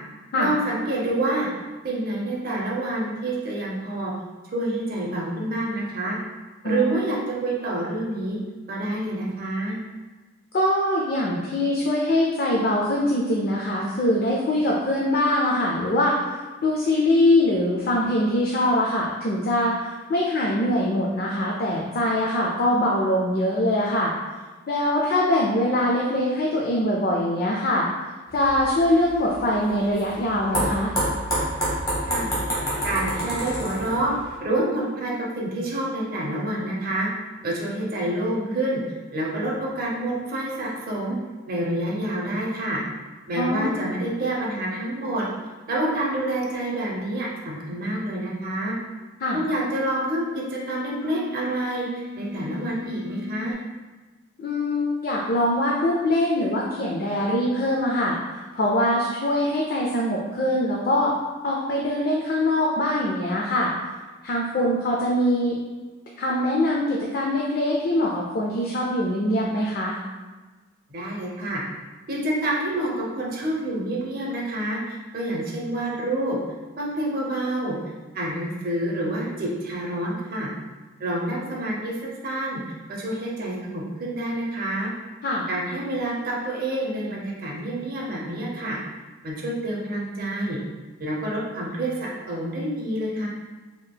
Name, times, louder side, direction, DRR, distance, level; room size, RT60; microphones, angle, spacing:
voice 1, 0.4-1.5 1.8-4.1 4.5-6.2 6.6-8.4 8.7-9.8 32.1-32.3 32.8-34.1 34.4-37.1 37.4-38.8 39.1-41.1 41.5-42.8 43.3-45.3 45.7-48.7 49.3-53.6 70.9-71.6 72.1-76.4 76.8-77.8 78.1-80.5 81.0-82.6 82.9-84.9 85.5-88.8 89.2-90.6 91.0-93.3, right 1 dB, 45° right, -3 dB, 0.6 m, -27 dB
voice 2, 6.6-7.0 10.5-16.1 16.6-24.1 24.7-27.9 28.3-30.9 43.4-43.8 49.2-49.4 54.4-61.1 61.4-63.7 64.2-65.6 66.2-70.0 85.2-85.4, left 1 dB, 50° left, -3 dB, 0.4 m, -23 dB
sound 1, 28.3-34.3, right 1 dB, 20° left, 0.8 m, -28 dB
sound 2, 49.1-53.5, left 3 dB, 70° left, 0.7 m, -39 dB
3.5 x 2.7 x 2.2 m, 1.3 s
head